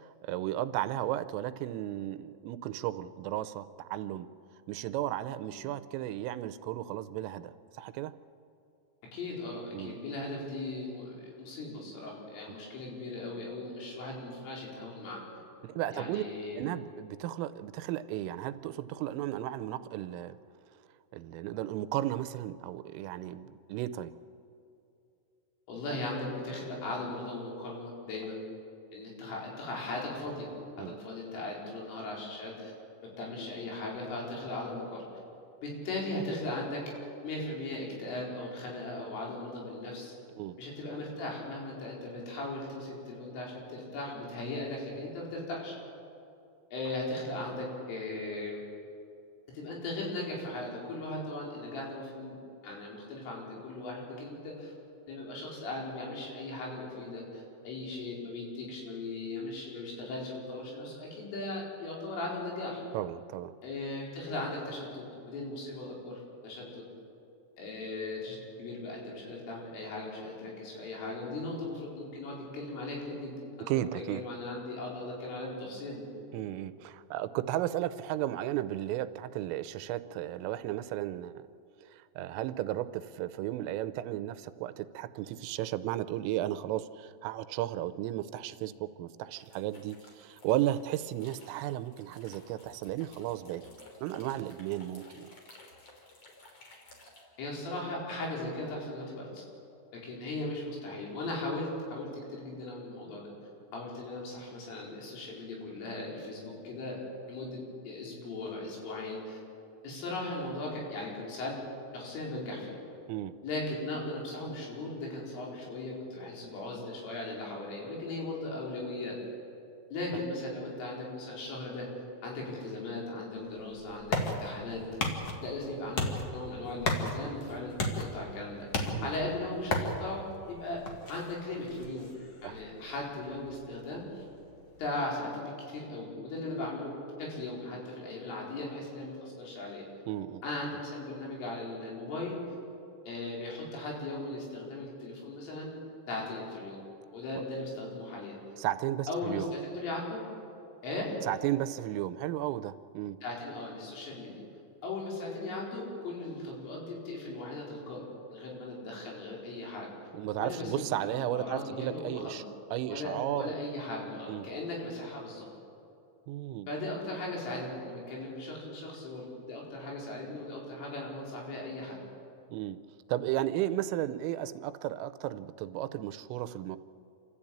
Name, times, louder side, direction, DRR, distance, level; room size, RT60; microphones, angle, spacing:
voice 1, 0.2-4.3 4.7-8.1 9.7-10.0 12.5-12.6 15.6-16.2 16.5-20.4 21.1-24.1 30.8-31.0 40.4-40.6 62.9-63.5 73.7-74.2 76.3-81.5 81.8-93.6 94.0-95.3 113.1-113.3 128.9-129.1 132.4-132.6 140.1-140.4 148.6-149.5 151.3-153.2 160.1-162.4 162.7-163.6 164.3-164.5 166.3-166.7 172.5-172.8 173.1-176.8, right 13 dB, 85° right, 13 dB, 3.3 m, -34 dB
voice 2, 9.1-15.2 15.9-16.6 25.7-28.4 28.9-30.5 30.8-32.7 33.2-35.0 35.6-36.8 37.2-40.1 40.6-45.7 46.7-48.6 49.5-52.4 52.6-54.7 55.1-62.8 63.6-66.8 67.6-73.4 73.7-76.1 97.4-99.4 100.0-103.3 103.7-107.0 107.3-107.6 107.9-109.4 109.8-111.6 111.9-112.8 113.4-119.2 119.9-121.9 122.2-124.8 125.4-128.7 129.0-130.8 131.1-132.1 132.4-134.2 134.8-136.9 137.2-139.8 140.4-142.4 143.1-145.8 146.1-146.8 147.1-148.4 149.1-150.2 150.8-151.1 153.2-154.3 154.8-158.0 158.3-159.9 160.4-162.4 162.9-165.5 166.7-172.0, left 2 dB, 75° left, -3 dB, 7.1 m, -38 dB
sound 1, 89.4-97.2, left 2 dB, 35° left, 3.8 m, -55 dB
sound 2, 123.4-134.9, left 2 dB, 50° left, 1.8 m, -36 dB
28.5 x 13.5 x 8.7 m, 2.5 s
omnidirectional pair, 5.8 m